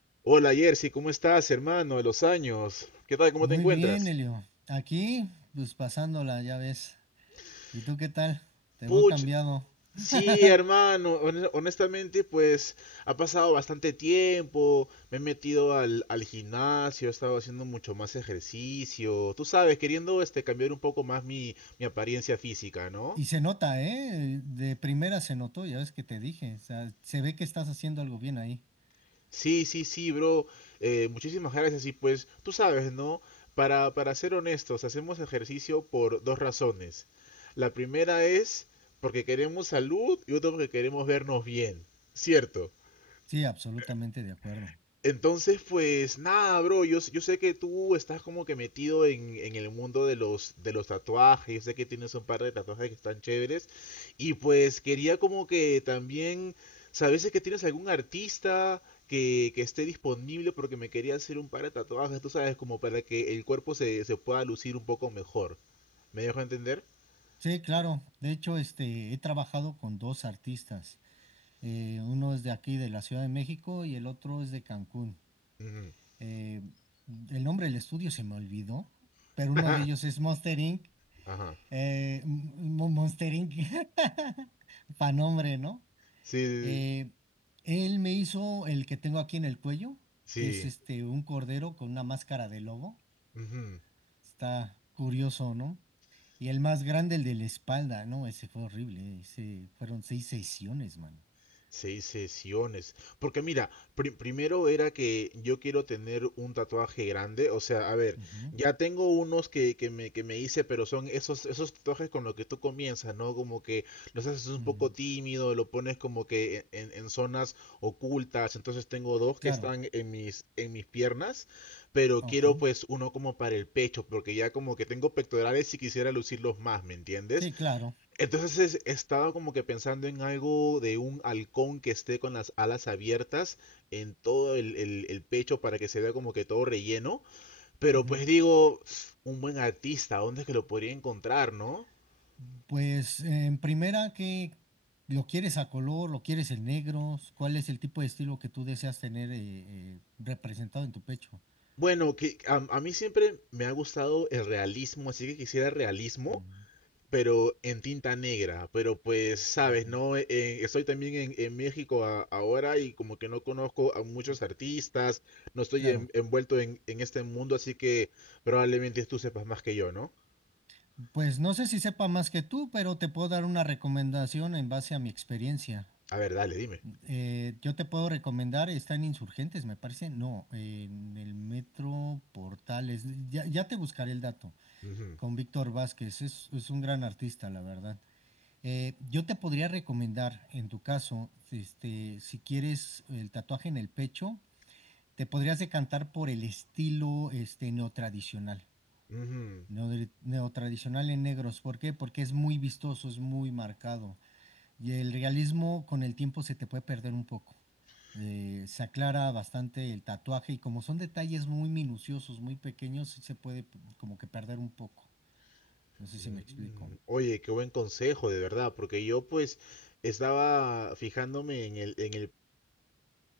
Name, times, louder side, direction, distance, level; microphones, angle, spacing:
voice 1, 0.2-4.0 7.3-7.9 8.9-9.3 10.0-23.2 29.3-37.0 37.3-38.6 39.0-41.8 42.2-42.7 44.6-44.7 45.0-58.8 59.1-65.5 66.1-66.8 75.6-75.9 79.6-79.9 81.3-81.6 86.3-86.8 90.3-90.7 93.3-93.8 101.7-127.5 128.2-133.5 133.9-141.8 151.8-156.4 157.1-165.2 165.5-170.1 176.1-176.8 184.8-185.2 199.1-199.6 216.2-222.3, left 2 dB, 50° left, 2.6 m, -29 dB
voice 2, 3.4-6.9 7.7-8.4 8.8-9.7 9.9-10.5 23.1-28.6 43.3-44.7 67.4-70.9 71.6-75.1 76.2-76.7 77.1-78.9 79.4-80.8 81.7-85.8 86.6-87.1 87.6-90.0 90.4-92.9 94.4-94.7 95.0-95.8 96.4-101.2 108.3-108.5 114.6-114.8 119.4-119.7 122.2-122.6 127.4-127.9 137.9-138.2 142.4-144.5 145.1-151.2 156.3-156.4 165.8-166.0 170.7-175.8 176.8-184.5 185.2-188.0 188.6-194.4 194.7-194.8 195.2-198.6 199.7-204.1 204.8-207.4 208.1-214.9 216.0-216.9, right 1 dB, 40° right, 6.6 m, -34 dB
head